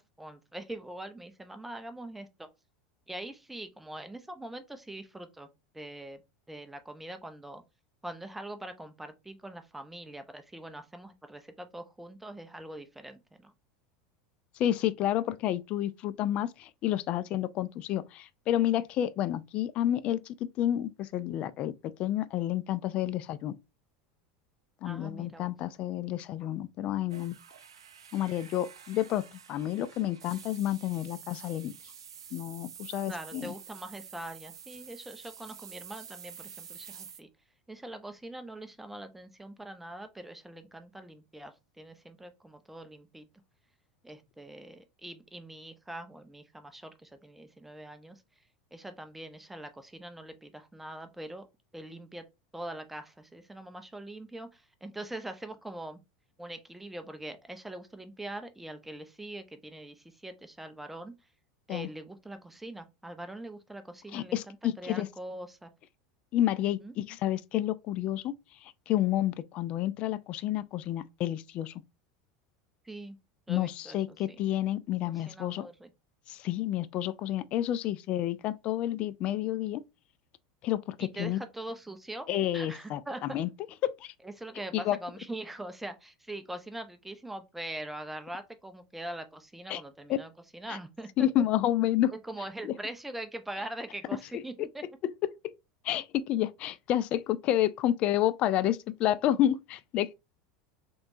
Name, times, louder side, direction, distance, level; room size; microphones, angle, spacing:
voice 1, 0.0-2.5 3.1-5.5 5.7-6.2 6.5-7.6 8.0-13.5 24.8-25.5 33.1-37.3 37.7-43.3 44.0-48.2 48.7-51.5 51.7-52.2 52.5-56.0 56.4-61.1 61.7-65.7 66.8-66.9 72.8-73.2 73.5-74.4 75.0-75.9 81.0-82.3 82.5-83.4 84.2-91.4 92.1-94.8, right 1 dB, 5° right, 0.6 m, -43 dB
voice 2, 14.6-23.5 24.8-27.4 28.1-31.7 32.3-33.5 61.7-61.9 64.1-65.1 66.3-68.3 68.6-71.7 73.5-75.7 76.3-79.8 80.6-81.4 82.3-83.5 83.8-84.1 84.7-85.0 89.7-89.8 90.1-90.2 90.7-90.8 91.2-92.1 92.6-92.7 94.6-94.7 95.2-95.5 95.8-100.1, left 12 dB, 45° left, 0.3 m, -30 dB
sound 1, 27.1-37.2, right 7 dB, 90° right, 0.4 m, -49 dB
3.2 x 3.0 x 2.6 m
hypercardioid pair, 90°, 3 cm